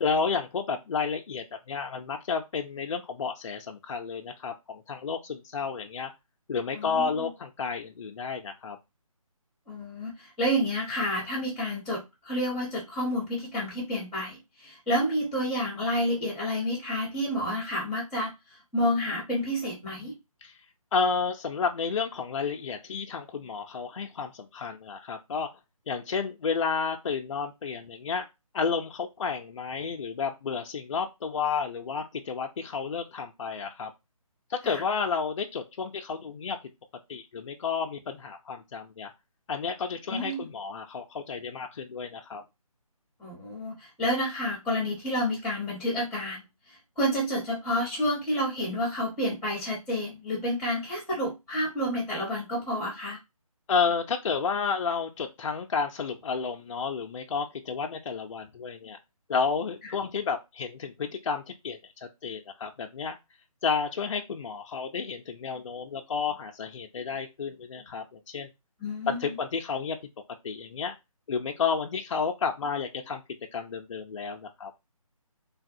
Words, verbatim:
แล้วอย่างพวกแบบรายละเอียดแบบเนี้ยมันมักจะเป็นในเรื่องของเบาะแสสำคัญเลยนะครับของทางโรคซึมเศร้าอย่างเงี้ยหรือไม่อ๋ก็โรคอทางกายอื่นๆได้นะครับ อ๋อแล้วอย่างเงี้ยค่ะถ้ามีการจดเขาเรียกว่าจดข้อมูลพฤติกรรมที่เปลี่ยนไปแล้วมีตัวอย่างรายละเอียดอะไรไหมคะที่หมออะค่ะมักจะมองหาเป็นพิเศษไหมเอ่อสำหรับในเรื่องของรายละเอียดที่ทางคุณหมอเขาให้ความสำคัญอะครับก็อย่างเช่นเวลาตื่นนอนเปลี่ยนอย่างเงี้ยอารมณ์เขาแกว่งไหมหรือแบบเบื่อสิ่งรอบตัวหรือว่ากิจวัตรที่เขาเลิกทำไปอะครับถ้าเกิดค่ะว่าเราได้จดช่วงที่เขาดูเงียบผิดปกติหรือไม่ก็มีปัญหาความจำเนี่ยอันเนี้ยก็จะช่วยให้อืมคุณหมออะเขาเข้าใจได้มากขึ้นด้วยนะครับ อ๋อแล้วน่ะค่ะกรณีที่เรามีการบันทึกอาการควรจะจดเฉพาะช่วงที่เราเห็นว่าเขาเปลี่ยนไปชัดเจนหรือเป็นการแค่สรุปภาพรวมในแต่ละวันก็พออะคะเอ่อถ้าเกิดว่าเราจดทั้งการสรุปอารมณ์เนาะหรือไม่ก็กิจวัตรในแต่ละวันด้วยเนี่ยแล้วช่วงที่แบบเห็นถึงพฤติกรรมที่เปลี่ยนอย่างชัดเจนนะครับแบบเนี้ยจะช่วยให้คุณหมอเขาได้เห็นถึงแนวโน้มแล้วก็หาสาเหตุได้ได้ขึ้นด้วยนะครับอย่างเช่นอืบันทึกวันม ที่เขาเงียบผิดปกติอย่างเงี้ยหรือไม่ก็วันที่เขากลับมาอยากจะทำกิจกรรมเดิมๆแล้วนะครับ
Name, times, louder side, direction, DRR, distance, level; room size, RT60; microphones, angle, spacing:
voice 1, 0.0-6.1 6.5-8.8 20.4-20.5 20.9-25.5 25.9-28.2 28.5-33.9 34.5-36.6 37.1-39.1 39.5-42.4 53.7-59.0 59.3-63.2 63.6-68.5 69.1-70.0 70.4-70.9 71.3-73.2 73.5-74.7, left 5 dB, 55° left, 4 dB, 0.4 m, -31 dB
voice 2, 6.7-7.3 9.7-20.1 34.6-34.8 40.1-40.5 43.2-53.2 68.8-69.4, equal, ahead, -5 dB, 0.6 m, -30 dB
3.3 x 2.2 x 2.6 m, 0.23 s
figure-of-eight pair, 160°, 19 cm